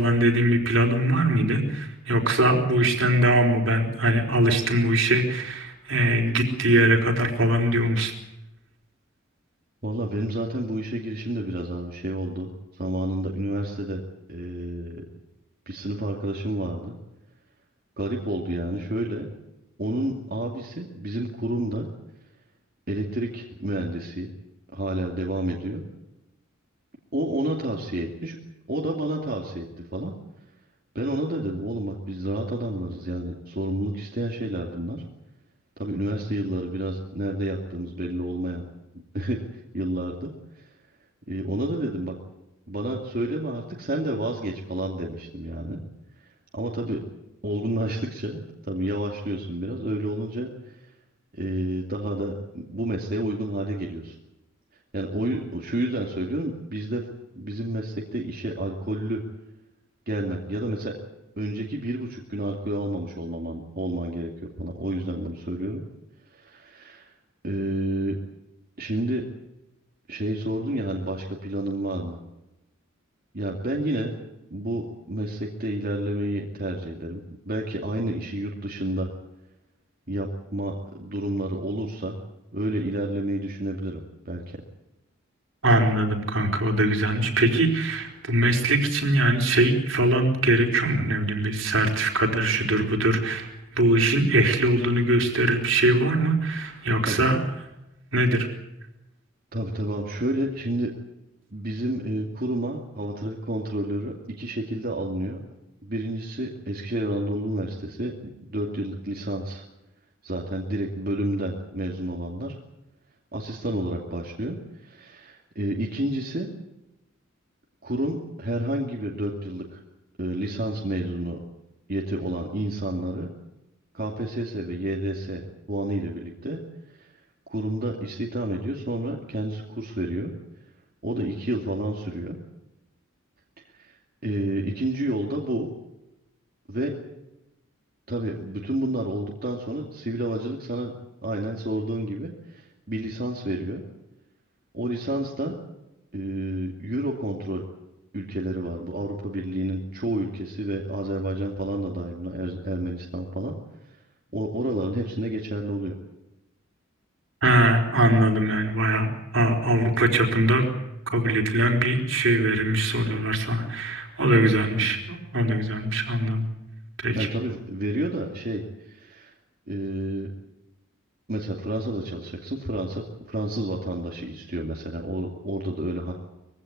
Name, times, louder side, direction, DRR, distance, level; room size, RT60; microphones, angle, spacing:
voice 1, 0.0-8.1 85.6-97.4 98.1-98.5 157.4-159.1 159.3-160.6 161.1-166.4 167.0-167.3, right 1 dB, 70° right, 2 dB, 4.3 m, -22 dB
voice 2, 9.8-14.0 14.3-15.0 15.7-16.9 18.0-19.3 19.8-21.9 22.9-24.3 24.7-25.8 27.1-28.4 28.7-29.6 29.9-30.1 30.9-35.0 35.8-38.6 39.1-39.4 39.7-40.3 41.3-42.1 42.7-45.8 46.5-47.0 47.4-50.5 51.3-54.2 54.9-57.0 57.3-59.2 60.1-61.0 61.4-64.3 64.6-65.8 66.3-67.1 67.4-68.1 68.8-69.2 70.1-72.2 73.3-74.1 74.5-77.2 77.5-79.1 80.1-82.2 82.5-84.6 97.1-97.3 99.5-100.9 101.5-105.4 105.8-109.6 110.2-112.5 113.3-116.5 117.8-119.8 120.2-121.4 121.9-123.3 123.9-126.6 127.0-127.1 127.5-130.3 131.0-132.4 133.7-133.9 134.2-135.7 136.7-136.9 138.1-140.9 141.2-143.8 144.7-145.5 146.1-147.6 148.1-153.5 154.3-155.9 164.9-165.0 167.1-169.3 169.7-170.3 171.3-176.1, right 1 dB, 45° right, 0 dB, 2.5 m, -30 dB
22.5 x 16.0 x 9.5 m, 0.92 s
head